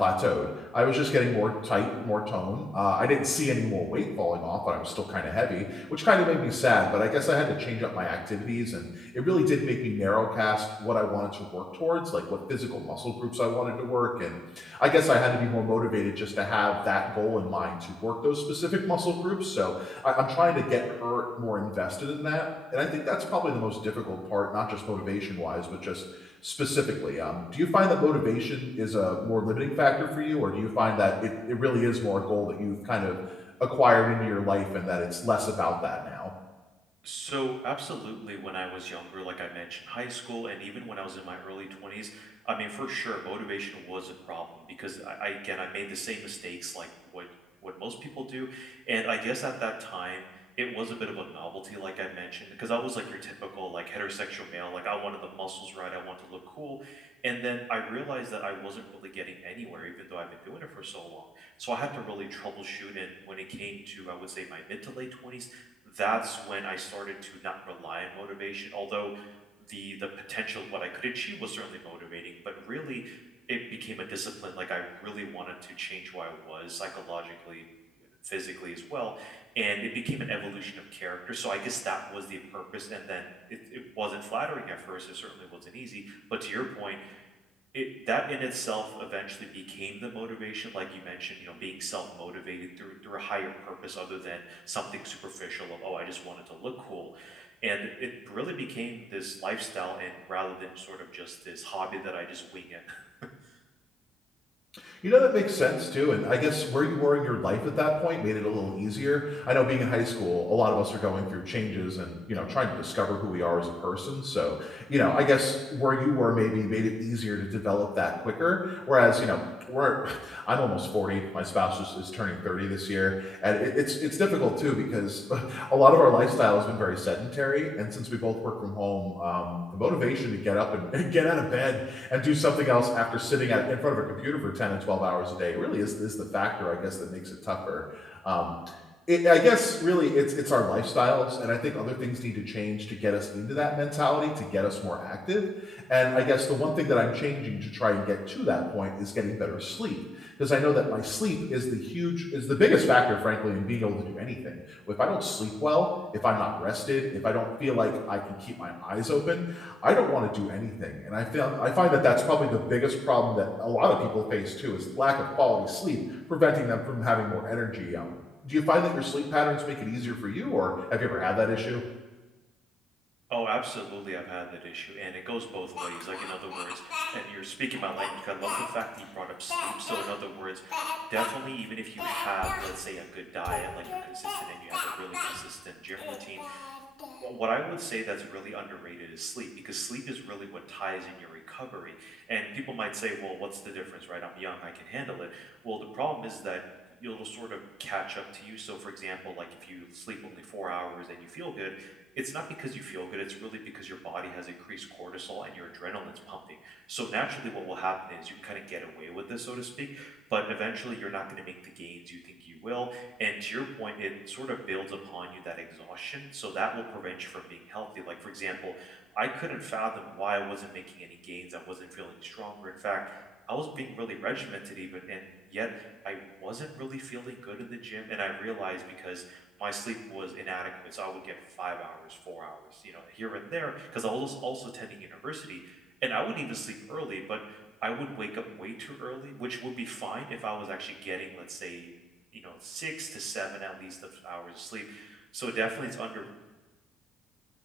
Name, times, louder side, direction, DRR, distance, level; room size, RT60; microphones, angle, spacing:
voice 1, 0.0-17.8 18.0-22.5 22.7-33.1 33.6-36.3 104.8-119.4 119.7-138.5 139.1-155.9 156.2-168.0 168.4-171.8, left 2 dB, 15° left, -4 dB, 1.4 m, -27 dB
voice 2, 37.0-46.9 47.1-47.3 47.6-69.4 69.7-77.6 78.0-87.3 87.7-103.0 103.4-103.6 173.3-186.7 187.2-196.6 197.0-241.9 242.3-246.3, right 3 dB, 65° right, 4 dB, 1.7 m, -37 dB
Speech, 175.8-177.2 177.7-179.0 179.5-180.1 180.7-181.3 181.6-181.7 182.0-182.7 183.4-184.4 184.7-185.4 185.9-187.3, left 5 dB, 55° left, 1.9 m, -35 dB
17.0 x 8.6 x 2.3 m, 1.2 s
cardioid pair, 125°, 0 cm